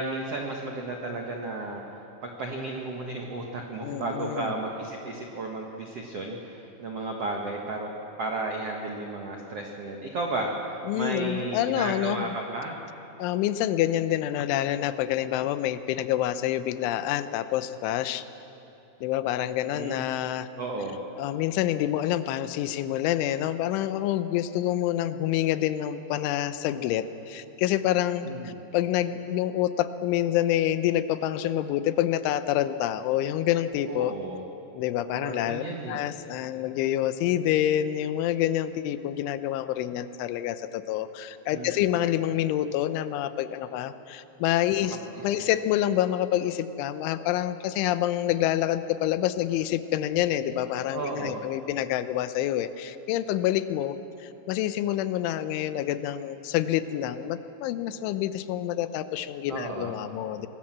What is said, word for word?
Minsan mas maganda talaga na pagpahingin mo muna yung utak mo bago ka Oo. mag-isip-isip or magdesisyon ng mga bagay para para i-handle yung mga stress na yun. Ikaw ba, may Hmm, ano ano, ginagawa ka ba? ah, minsan ganyan din ano, lalo na 'pag halimbawa may pinagawa sa'yo biglaan tapos rush, 'di ba parang gano'n na, Hmm, oo. ah, minsan hindi mo alam paano sisimulan, eh, 'no? Parang ako gusto ko munang huminga din ng pana saglit, kasi parang Mhm. 'pag nag yung utak ko minsan, eh, hindi nagfa-function mabuti 'pag natataranta ako, yung gano'ng tipo. Oo, 'Di ba parang normal yan, eh. lalabas, ah, magyoyosi din, yung mga ganyang tipo ginagawa ko rin yan talaga sa totoo. Kahit kasi yung Mm. mga limang minuto na makapag-ano ka, mais Makapag-isip. mai-set mo lang ba makapag-isip ka ma parang kasi habang naglalakad ka palabas nag-iisip ka na niyan, eh, 'di ba parang gano'n, eh, 'pag Oo. may pinagagawa sa'yo, eh. Ngayon pagbalik mo, masisimulan mo na ngayon agad ng saglit lang ba't 'pag mas mabilis mong matatapos yung Oo. ginagawa mo, 'di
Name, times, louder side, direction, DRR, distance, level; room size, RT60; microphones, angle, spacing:
voice 1, 0.0-12.8 19.7-20.0 20.6-21.0 28.3-28.6 33.9-34.4 35.1-36.0 41.5-41.9 44.8-45.4 50.9-51.4 59.5-60.0, right 2 dB, 75° right, 1 dB, 1.4 m, -34 dB
voice 2, 3.8-4.5 10.9-12.3 13.2-18.2 19.0-20.5 21.2-34.1 34.7-45.0 45.2-54.0 54.2-60.5, left 12 dB, 85° left, 12 dB, 3.2 m, -27 dB
25.5 x 19.5 x 7.5 m, 3.0 s
omnidirectional pair, 5.5 m